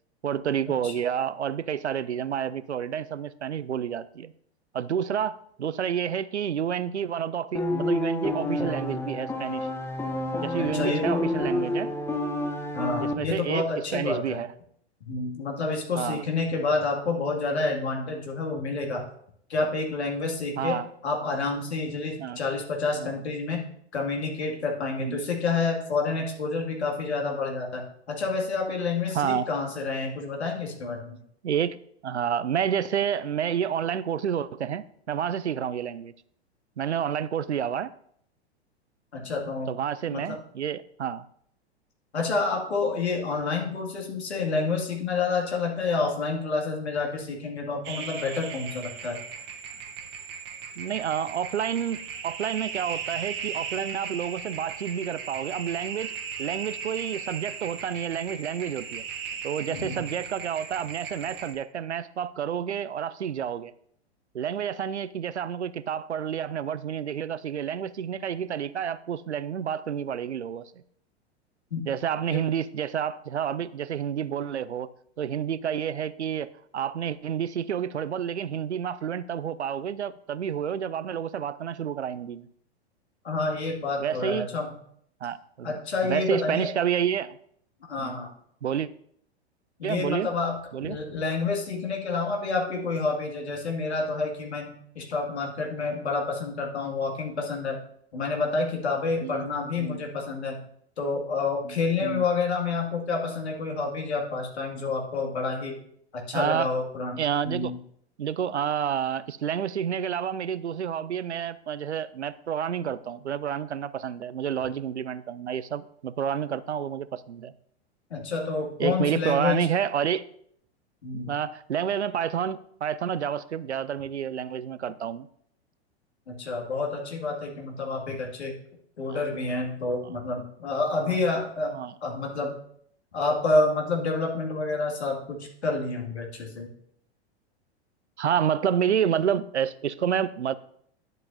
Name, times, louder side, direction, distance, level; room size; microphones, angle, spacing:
voice 1, 0.2-4.3 4.7-9.7 10.4-11.9 13.0-14.5 16.0-16.2 20.6-20.9 22.2-22.4 23.0-23.2 25.0-25.2 29.1-29.5 31.4-36.1 36.8-37.9 39.7-41.3 50.8-56.1 56.4-59.0 59.4-63.7 64.3-70.8 71.8-74.9 75.2-82.5 84.0-84.5 85.2-85.8 86.0-87.4 88.0-88.2 88.6-88.9 89.8-90.3 90.7-91.0 99.2-99.5 99.8-100.0 101.6-102.3 106.3-106.7 107.2-107.7 108.2-117.5 118.8-120.2 121.1-125.3 129.1-129.2 131.0-131.2 131.7-131.9 138.2-140.5, right 8 dB, 90° right, 0.5 m, -29 dB
sound 1, 7.5-13.1, left 2 dB, 10° left, 0.8 m, -29 dB
voice 2, 10.6-11.2 12.7-14.4 15.0-19.1 19.5-20.8 21.0-23.6 23.9-27.8 28.1-31.2 39.1-39.7 40.1-40.4 42.1-49.2 59.7-60.0 71.7-71.8 72.3-72.4 83.2-84.7 85.6-86.7 87.9-88.3 89.8-97.8 98.1-100.6 101.0-105.8 106.1-107.2 107.4-107.7 118.1-119.7 121.0-121.3 126.3-128.5 129.0-131.7 132.0-132.5 133.1-136.7, left 3 dB, 75° left, 2.2 m, -28 dB
sound 2, 47.8-61.5, right 6 dB, 35° right, 1.2 m, -37 dB
11.0 x 7.5 x 2.7 m
figure-of-eight pair, 100°, 33 cm